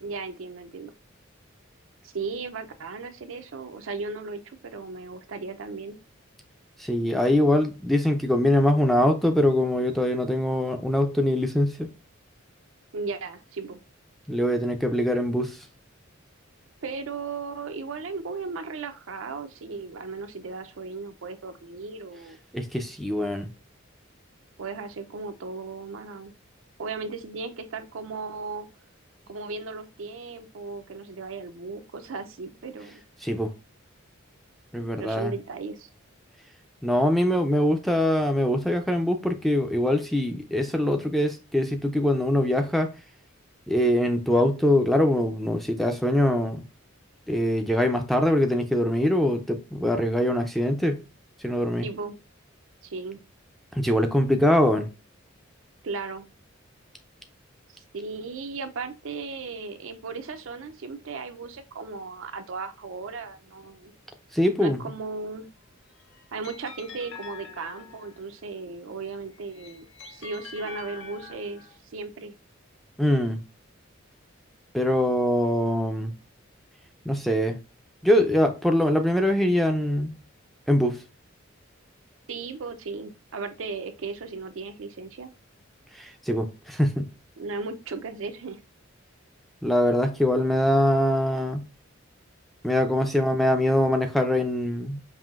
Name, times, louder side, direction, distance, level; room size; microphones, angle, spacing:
voice 1, 0.0-0.9 2.0-6.0 12.9-13.8 16.8-22.4 24.6-26.3 26.8-28.7 29.3-32.9 35.0-35.9 51.8-52.2 52.8-53.2 55.8-56.3 57.7-63.9 64.6-65.5 66.3-71.7 71.9-72.3 82.3-85.3 87.4-88.6, right 4 dB, 70° right, 0.5 m, -36 dB
voice 2, 6.8-11.9 14.3-15.6 22.5-23.5 33.2-33.5 34.7-35.3 36.8-42.9 43.7-46.6 47.3-51.0 51.4-51.9 53.7-54.9 64.3-64.8 73.0-73.4 74.7-76.1 77.1-77.6 78.0-80.1 80.7-81.0 86.0-87.1 89.6-91.6 92.6-95.0, left 1 dB, ahead, 0.4 m, -23 dB
sound 1, 65.7-68.4 69.3-71.8, left 5 dB, 70° left, 0.8 m, -44 dB
5.5 x 2.7 x 2.4 m
head